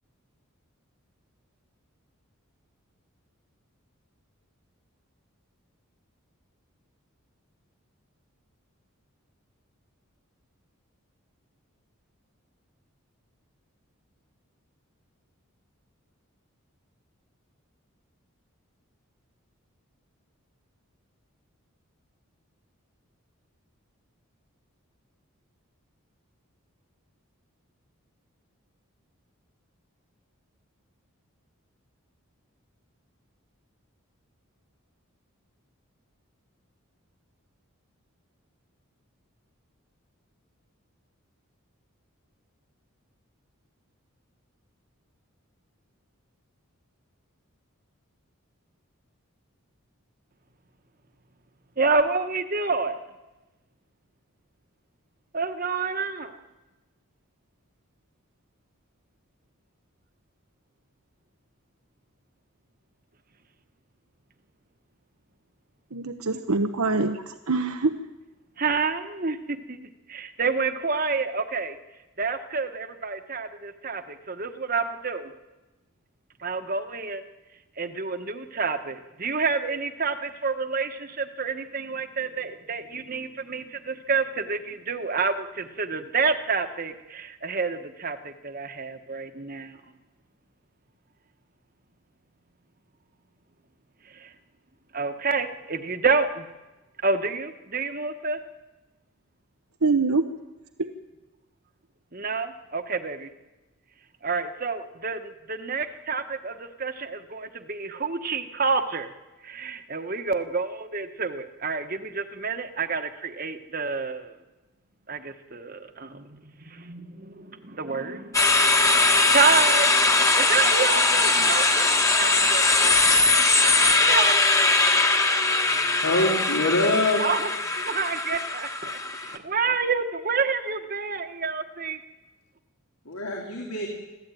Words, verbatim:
Yeah, what we doing? What's going on? I think it just went quiet. Huh? They went quiet? Okay. That's because everybody's tired of this topic. So this is what I'm going to do. I'll go in and do a new topic. Do you have any topics for relationships or anything like that that, that you need for me to discuss? Because if you do, I would consider that topic ahead of the topic that I have right now. Okay. If you don't, oh, do you? Do you, Melissa? No. No? Okay, baby. All right, so the the next topic of discussion is going to be hoochie culture, and we're going to go into it. All right, give me just a minute. I got to create the, I guess the, um, the word. Ty, is that what? Oh, my God. Where are you? Where have you been, E L C? Where have you been?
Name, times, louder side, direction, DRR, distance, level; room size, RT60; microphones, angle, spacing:
voice 1, 51.8-53.0 55.3-56.4 66.2-66.4 68.6-71.8 72.2-75.3 76.4-77.2 77.8-89.8 94.0-94.3 94.9-96.4 97.0-98.4 102.1-103.3 104.2-109.1 109.4-114.4 115.1-119.9 120.4-122.9 124.0-124.9 127.2-132.0, right 4 dB, 40° right, 8 dB, 1.4 m, -29 dB
voice 2, 65.9-68.0 99.8-100.2 100.8-100.9, right 3 dB, 80° right, 7 dB, 1.0 m, -24 dB
sound 1, 118.3-129.4, left 3 dB, 15° left, 1.4 m, -21 dB
voice 3, 125.6-127.2 133.1-133.9, left 2 dB, 90° left, -1 dB, 3.8 m, -25 dB
25.0 x 15.0 x 9.3 m, 1.1 s
head